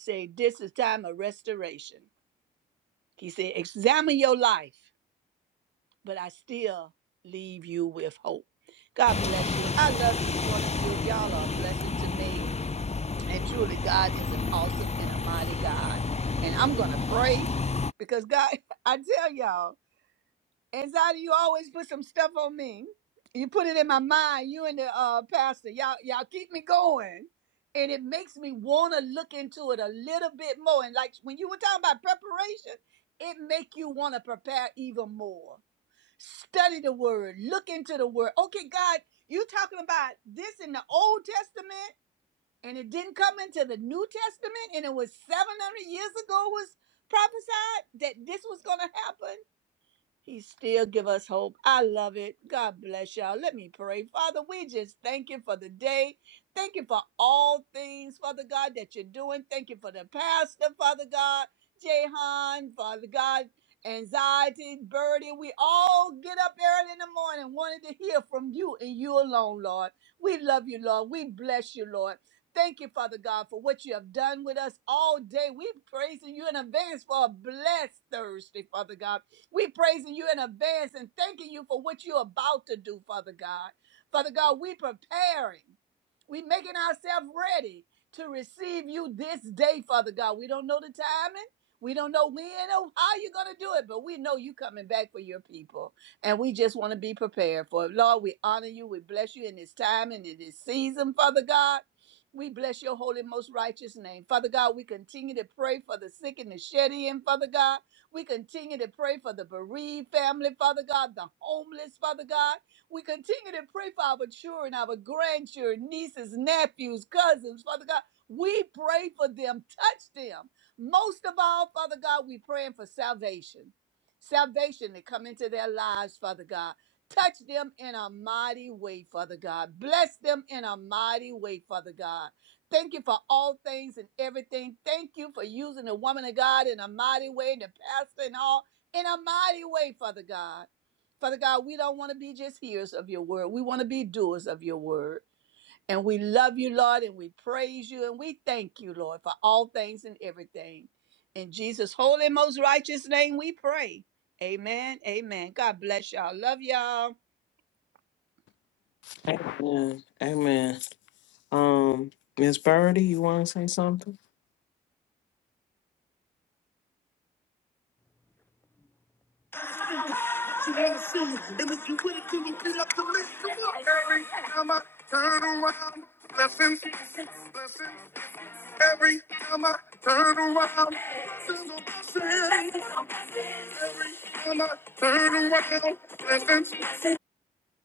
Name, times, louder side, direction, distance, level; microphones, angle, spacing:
voice 1, 0.0-1.9 3.2-4.7 6.0-6.9 7.2-8.4 9.0-12.5 13.3-16.0 16.4-17.5 18.1-18.6 18.9-19.7 20.7-22.9 23.3-27.3 27.7-32.8 33.2-35.6 36.2-39.0 39.3-41.9 42.6-46.7 47.1-49.4 50.3-61.5 61.8-63.5 63.8-69.9 70.2-72.2 72.6-79.2 79.5-83.7 84.1-85.6 86.3-87.8 88.1-91.5 91.8-101.8 102.3-107.8 108.1-112.6 112.9-118.0 118.3-120.4 120.8-123.6 124.3-126.7 127.2-132.3 132.7-138.6 138.9-140.7 141.2-145.2 145.7-150.8 151.4-154.0 154.4-157.1, right 12 dB, 70° right, 1.9 m, -29 dB
Bus, 9.1-17.9, left 3 dB, 35° left, 6.2 m, -30 dB
voice 2, 159.3-160.8 161.5-162.1 162.4-164.0, left 15 dB, 75° left, 1.3 m, -24 dB
voice 3, 169.5-174.8 175.1-187.2, left 1 dB, 10° left, 1.3 m, -28 dB
hypercardioid pair, 40°, 19 cm